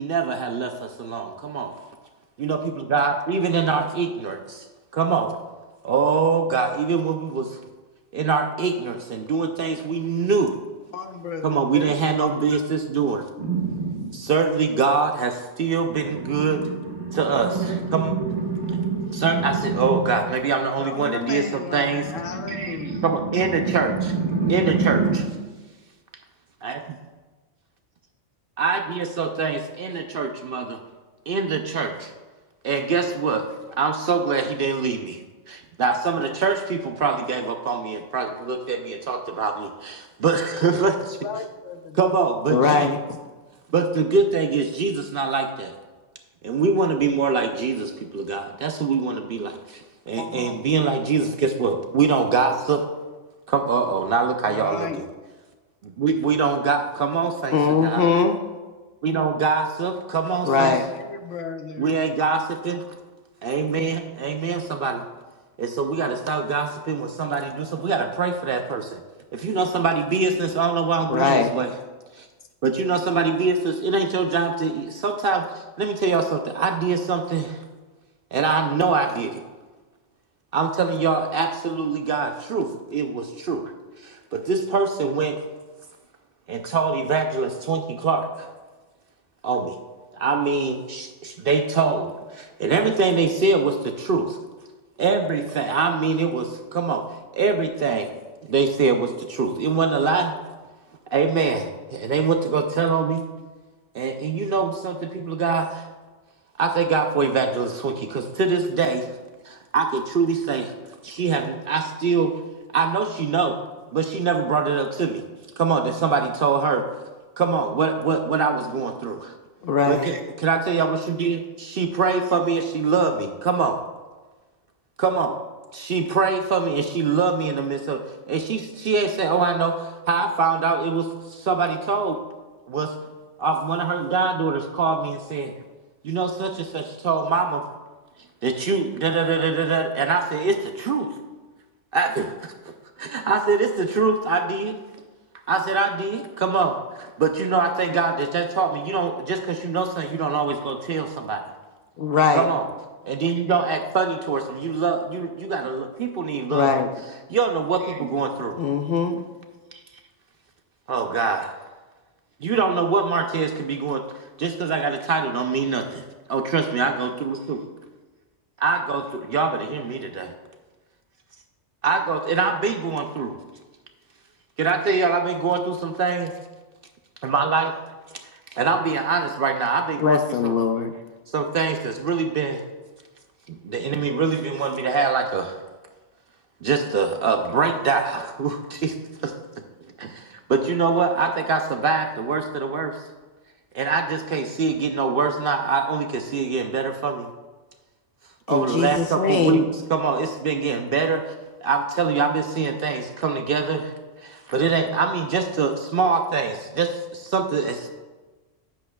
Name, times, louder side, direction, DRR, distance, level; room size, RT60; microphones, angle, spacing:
voice 1, 0.0-1.7 2.4-4.7 4.9-5.3 5.8-7.6 8.1-10.5 11.4-13.2 14.1-16.6 17.1-18.1 19.1-22.2 22.5-22.8 23.0-24.2 24.5-25.3 26.6-26.8 28.6-30.8 31.3-32.1 32.6-33.5 33.7-41.2 42.0-42.9 43.7-45.7 46.4-52.9 53.5-54.9 55.8-58.0 59.0-60.8 61.8-63.0 63.4-65.0 65.6-69.0 69.3-71.7 72.2-72.3 72.6-77.6 78.3-79.4 80.5-83.7 84.0-85.4 86.5-88.5 89.4-89.8 90.1-94.4 95.0-97.0 97.3-98.1 98.5-100.4 101.1-103.3 103.9-105.9 106.6-109.1 109.4-110.7 111.0-112.3 112.7-113.6 113.9-115.2 115.6-116.9 117.4-119.3 119.9-123.8 125.0-125.3 125.7-132.2 132.7-132.9 133.4-135.5 136.0-137.7 138.4-141.1 141.9-142.5 143.0-144.8 145.5-151.4 152.3-152.7 153.0-156.8 157.3-158.6 160.9-161.5 162.4-164.0 164.4-167.6 168.6-170.3 171.8-173.3 174.6-176.3 177.2-177.7 178.5-180.5 181.3-182.6 183.5-185.6 186.6-189.0 189.2-189.6 190.0-193.0 193.7-197.3 198.5-201.3 201.6-203.9 204.2-207.9, right 5 dB, 60° right, 5 dB, 0.6 m, -23 dB
voice 2, 10.9-12.4 20.8-23.1 40.6-42.0 50.2-50.8 54.5-55.0 60.5-61.9, left 5 dB, 75° left, 7 dB, 1.1 m, -34 dB
sound 1, 13.4-14.2 15.8-20.4 21.9-25.4, right 4 dB, 35° right, 1.1 m, -27 dB
voice 3, 42.5-43.0 57.5-58.4 60.4-60.8 71.1-71.5 119.6-120.1 152.0-152.4 156.5-156.9 158.6-159.2 180.0-180.9 198.5-199.6, left 5 dB, 60° left, 7 dB, 0.7 m, -20 dB
10.0 x 8.4 x 2.2 m, 1.3 s
omnidirectional pair, 1.3 m